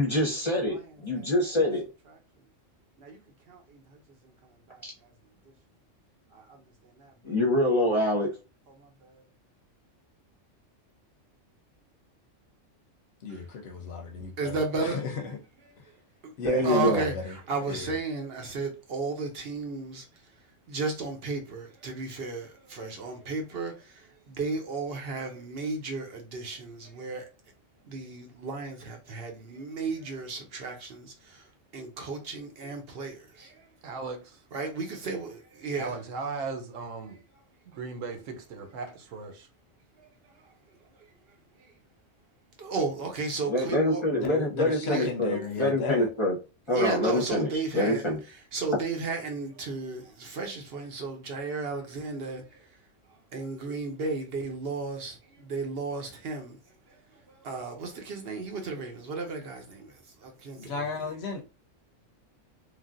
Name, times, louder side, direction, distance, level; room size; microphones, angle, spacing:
voice 1, 0.0-1.8 4.8-4.9 7.2-8.3 16.4-17.0 43.5-46.4 46.7-48.2, left 1 dB, 30° left, 0.6 m, -25 dB
voice 2, 0.6-1.7 2.1-2.2 3.0-3.2 3.5-5.1 5.4-5.5 6.3-7.4 8.7-9.2 13.3-13.5 14.4-15.0 15.6-15.7 16.2-16.3 16.6-27.2 27.8-33.7 34.5-36.0 40.0-40.5 40.8-41.1 41.6-41.8 42.6-44.0 44.8-45.1 46.7-52.8 53.1-61.1, right 4 dB, 60° right, 0.8 m, -35 dB
voice 3, 13.2-15.2 16.4-17.0 17.7-17.9 44.1-46.1 60.6-61.4, left 5 dB, 65° left, 0.7 m, -34 dB
voice 4, 33.8-34.4 35.8-37.2 37.7-39.5, right 4 dB, 85° right, 1.1 m, -37 dB
3.2 x 2.4 x 2.4 m
omnidirectional pair, 1.3 m